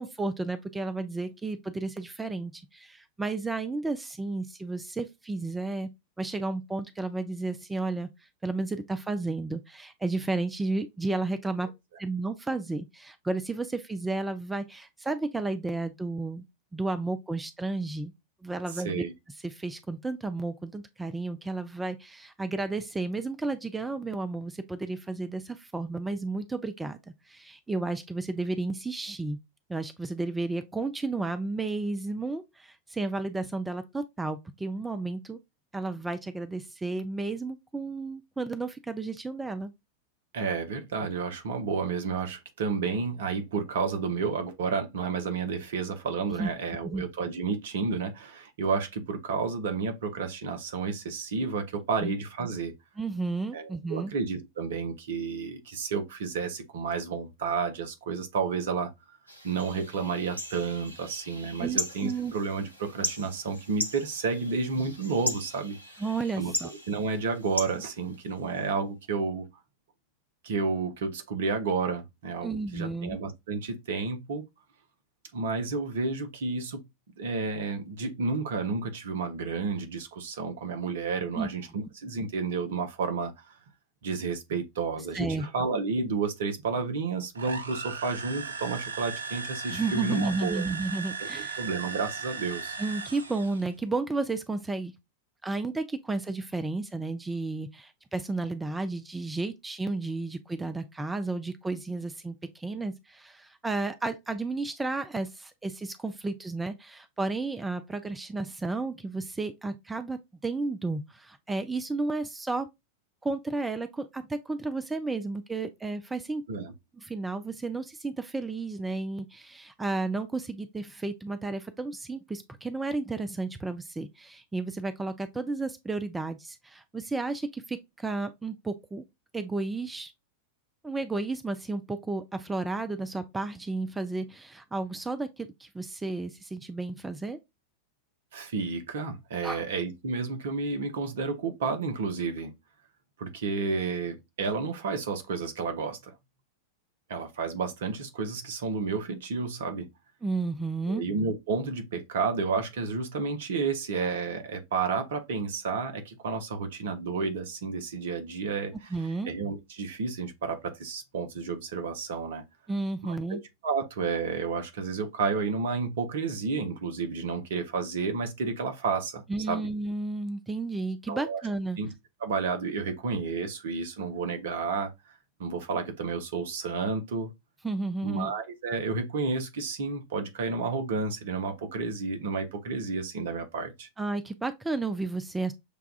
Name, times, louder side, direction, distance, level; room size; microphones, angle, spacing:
voice 1, 0.0-5.9 6.2-8.1 8.4-11.7 12.0-16.4 16.7-18.1 18.4-19.0 19.4-27.0 27.3-29.4 29.7-35.4 35.7-39.7 46.4-46.5 46.8-47.0 52.0-52.1 53.0-54.1 61.6-62.3 66.0-66.7 72.4-73.2 81.3-81.5 85.1-85.5 89.7-91.6 92.8-94.9 95.4-112.7 113.2-116.4 117.0-129.0 129.3-130.1 130.8-137.4 139.4-139.6 150.2-151.0 158.9-159.3 162.7-163.4 169.3-171.8 177.6-178.3 184.0-185.5, right 3 dB, 10° right, 0.4 m, -32 dB
voice 2, 18.7-19.1 40.3-52.8 53.5-58.9 59.4-65.8 66.4-66.5 66.9-69.5 70.4-74.4 75.3-76.8 77.2-83.6 84.0-90.6 91.2-92.8 116.5-116.7 138.3-142.5 143.2-146.1 147.1-149.9 150.9-158.9 159.3-162.4 163.1-163.4 163.6-169.7 171.1-171.4 171.8-171.9 172.2-174.9 175.4-177.3 178.0-183.9, right 4 dB, 60° right, 0.8 m, -31 dB
sound 1, 59.3-68.6, equal, 90° left, 0.7 m, -38 dB
sound 2, 87.3-93.7, right 4 dB, 75° right, 0.4 m, -37 dB
6.7 x 2.3 x 2.3 m
figure-of-eight pair, 90°, 0 cm